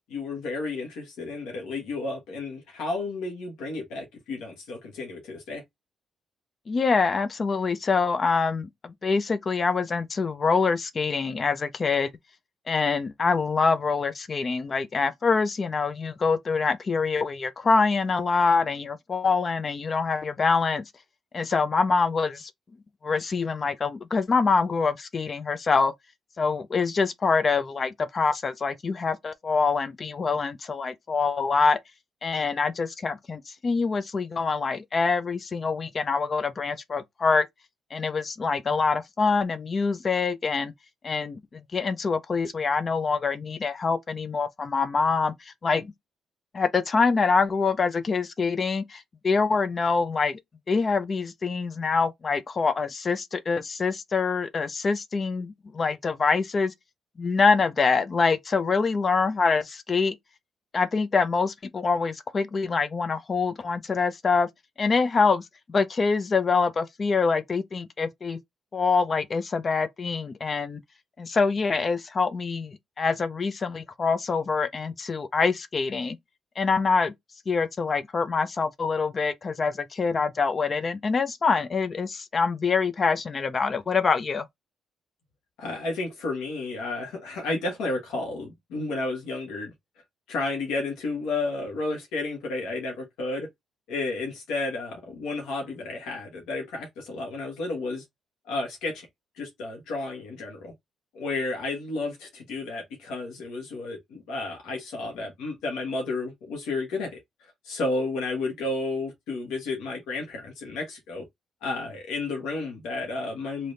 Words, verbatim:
you were very interested in that it lit you up, and how may you bring it back if you don't still continue it to this day? Yeah, absolutely. So, um, basically, I was into roller skating as a kid, and I love roller skating. Like at first, you know, you go through that period where you're crying a lot and you're falling and you don't have your balance. And so my mom was receiving like a because my mom grew up skating herself. So it's just part of like the process. Like you have to fall and be willing to like fall a lot. And I just kept continuously going, like, every single weekend, I would go to Branch Brook Park, and it was, like, a lot of fun and music and and getting to a place where I no longer needed help anymore from my mom. Like, at the time that I grew up as a kid skating, there were no, like they have these things now, like, called assist a sister assisting, like, devices. None of that. Like, to really learn how to skate, I think that most people always quickly, like, wanna hold on to that stuff, and it helps, but kids develop a fear, like, they think if they fall, like, it's a bad thing, and and so, yeah, it's helped me as a recently crossover into ice skating, and I'm not scared to, like, hurt myself a little bit because as a kid, I dealt with it, and and it's fun. It is I'm very passionate about it. What about you? Uh, I think for me, uh, I definitely recall when I was younger trying to get into uh, roller skating, but I, I never could. I, instead, uh, one hobby that I had that I practiced a lot when I was little was uh, sketching, just uh, drawing in general. Where I loved to do that because it was what uh, I saw that m- that my mother was very good at it. So when I would go to visit my grandparents in Mexico, uh, in the room that uh, my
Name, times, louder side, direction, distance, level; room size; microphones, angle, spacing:
voice 1, 0.1-5.6 85.6-89.7 90.3-93.5 93.9-98.0 98.5-99.1 99.4-100.7 101.1-107.2 107.6-111.2 111.6-113.7, left 3 dB, 90° left, 1.2 m, -32 dB
voice 2, 6.7-12.1 12.7-20.8 21.3-22.5 23.0-25.9 26.4-31.8 32.2-37.5 37.9-40.7 41.0-45.9 46.5-50.4 50.7-56.7 57.2-60.2 60.7-64.5 64.8-68.4 68.7-70.8 71.2-76.2 76.6-77.1 77.5-84.5, left 4 dB, 40° left, 0.4 m, -25 dB
3.4 x 2.7 x 2.7 m
cardioid pair, 90°, 0 cm